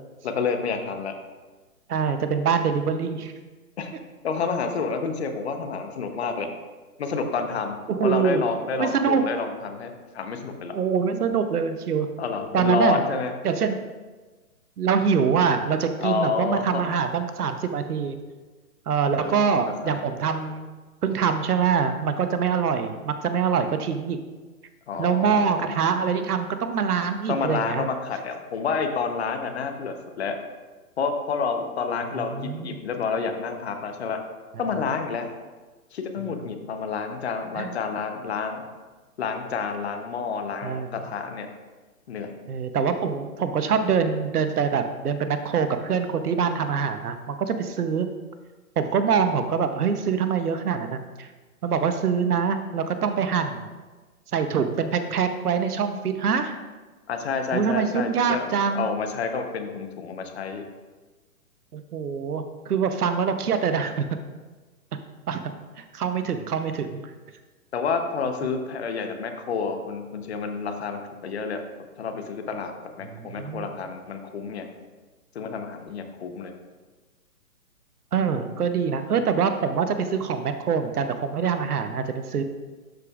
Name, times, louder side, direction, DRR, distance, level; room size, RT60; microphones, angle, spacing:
voice 1, 0.2-1.1 3.8-3.9 4.2-6.5 7.0-10.8 12.2-13.3 16.0-16.8 19.2-19.4 19.8-20.0 24.9-25.8 27.3-30.4 31.0-34.2 34.6-35.3 35.9-38.7 39.2-41.5 42.1-42.4 57.1-60.6 67.7-71.6 72.0-74.7 75.3-76.5, left 5 dB, 45° left, 6 dB, 0.9 m, -29 dB
voice 2, 1.9-3.3 7.9-8.4 8.8-9.3 10.7-12.1 12.5-13.0 13.4-13.8 14.8-18.2 18.9-20.7 21.0-24.2 25.0-27.9 32.2-32.8 37.6-37.7 40.6-40.9 42.5-48.1 48.8-51.3 51.6-53.7 54.3-56.5 57.5-58.9 61.7-64.2 65.3-65.4 65.8-67.0 73.1-73.7 78.1-82.4, right 6 dB, 75° right, 9 dB, 0.9 m, -24 dB
12.0 x 5.1 x 2.4 m, 1.3 s
hypercardioid pair, 150°, 46 cm